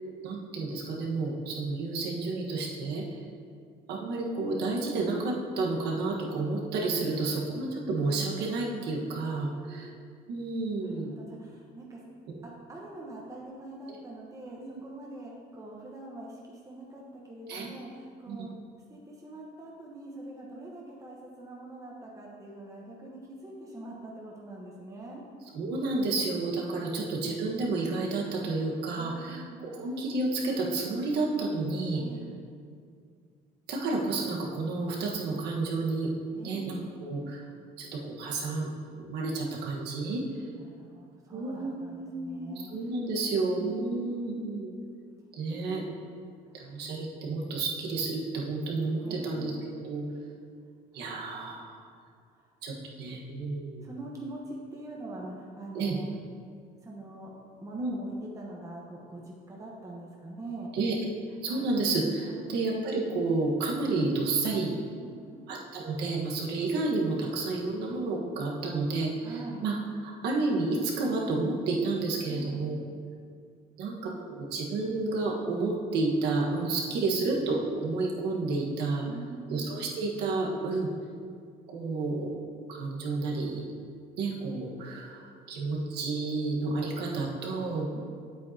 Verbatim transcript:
え、なんて言うんですか、でも、その優先順位として、あんまりこう大事でなかったのかなとか思ったりすると、そこはちょっと申し訳ないっていうか、うーん。なるほど。じゃ、なんか、すうん。ああるのが当たり前だっえ、たので、そうん。こまでこう普段は意識してなかったけれどえ、も、うん。こう捨ててしまった後に、それがどれだけ大切なものだったかっていうのが逆に気づいてしまったってことなんですね。そうなんですよ。だからちょっと自分でも意外だったというか、こう踏ん切りをつけたつもりだったのに、ええ。だからこそなんかこのふたつの感情にね、なんかええ。こう、ちょっとこう挟まれちゃった感じ。なるほど、うそうだったんですーん、ね。そうなんですよ。うーん。ね。断捨離ってもっとすっきりするってほんとに思ってたんですけれど、いや、ちょっとね、うそのーん。気持ちっていうのは、あええ。の、そのうん。物を置いてたのが、ごご実家だったんですかね？えええ、そうなんです。で、やっぱりこう、かなりどっさりあったので、ま、それ以外にもたくさんいろんなものがあったので、はい。ま、ある意味いつかはと思っていたんですけれども、なんかこう自分が思っていた、うん、すっきりすると思い込んでいた、うん。予想していた、うん、こう感情なり、ね、こう気持ちのあり方と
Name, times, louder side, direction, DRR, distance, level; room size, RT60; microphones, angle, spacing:
voice 1, 0.2-3.0 3.9-9.9 10.3-11.1 12.3-12.4 14.6-14.8 17.5-17.7 18.3-18.4 25.5-32.0 33.7-36.1 36.4-37.4 37.8-38.7 39.0-40.2 41.3-44.7 45.3-45.8 46.5-50.0 50.9-51.6 52.6-53.9 55.7-56.0 57.8-58.0 60.7-61.1 61.4-64.7 65.5-69.7 70.0-72.8 73.8-79.0 79.5-80.9 81.7-82.4 82.7-83.6 84.2-87.9, right 3 dB, 80° right, -2 dB, 1.4 m, -30 dB
voice 2, 7.0-7.6 9.1-9.8 10.8-12.0 12.4-18.5 18.9-25.2 28.9-29.6 32.0-32.3 36.3-37.0 40.5-42.7 43.6-44.5 45.5-45.8 46.6-46.8 49.0-49.6 50.9-51.6 52.3-52.7 53.8-56.1 56.8-57.3 57.6-60.7 61.5-61.6 62.2-62.6 65.0-65.5 69.2-69.6 72.3-72.7 79.1-79.7 87.9-88.0, right 2 dB, 20° right, -3 dB, 1.1 m, -44 dB
8.8 x 8.1 x 2.8 m, 2.2 s
cardioid pair, 110°, 17 cm